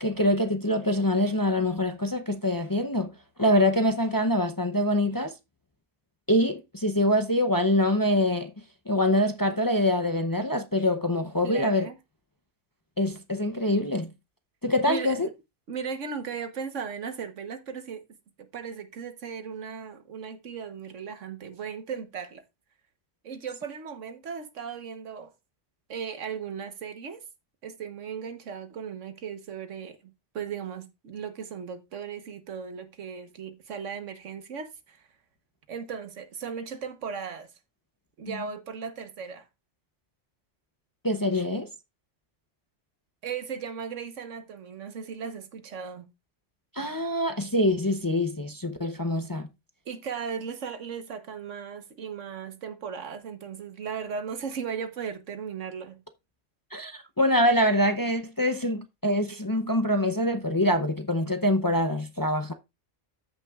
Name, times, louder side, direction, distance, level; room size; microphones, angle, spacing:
voice 1, 0.0-3.1 3.4-5.3 6.3-8.5 8.9-11.9 13.0-14.1 14.6-15.3 38.3-38.4 41.0-41.7 46.7-49.5 56.7-62.5, left 1 dB, 25° left, 0.5 m, -25 dB
voice 2, 11.4-12.0 14.9-15.1 15.7-18.0 18.4-22.4 23.2-25.3 25.9-27.2 27.6-30.0 30.3-35.0 35.7-37.5 38.2-39.5 43.2-46.1 49.9-56.0, right 6 dB, 90° right, 1.4 m, -36 dB
13.5 x 5.9 x 2.4 m
omnidirectional pair, 1.2 m